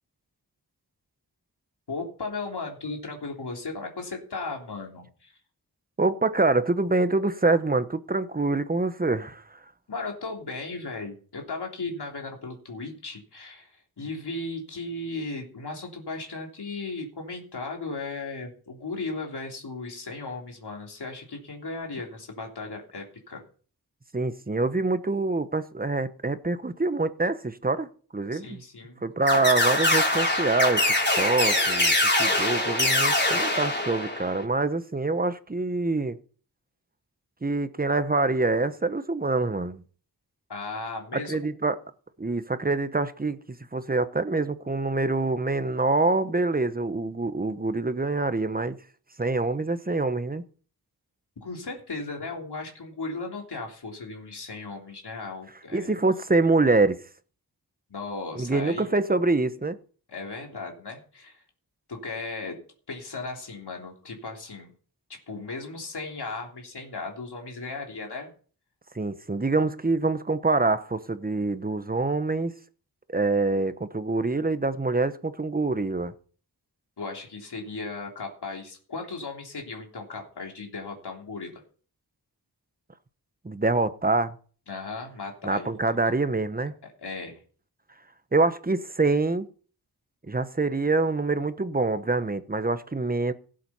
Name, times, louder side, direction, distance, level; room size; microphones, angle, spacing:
voice 1, 1.9-5.3 9.9-23.4 28.3-29.0 29.3-29.4 40.5-41.5 51.4-55.9 57.9-58.9 60.1-61.4 61.9-62.6 62.9-64.7 65.3-68.3 77.0-81.6 84.7-85.7 87.0-87.4, left 3 dB, 80° left, 3.3 m, -36 dB
voice 2, 6.0-9.6 24.1-28.6 29.0-30.8 31.1-36.2 37.4-39.8 41.3-41.8 42.2-48.8 49.2-50.4 55.7-57.0 58.3-59.8 68.9-72.5 73.1-76.1 83.4-84.4 85.4-86.7 88.3-89.5 90.3-93.3, right 3 dB, 20° right, 1.0 m, -25 dB
sound 1, 29.3-34.4, left 1 dB, 25° left, 3.6 m, -23 dB
16.5 x 7.7 x 5.6 m
wide cardioid pair, 65°, 39 cm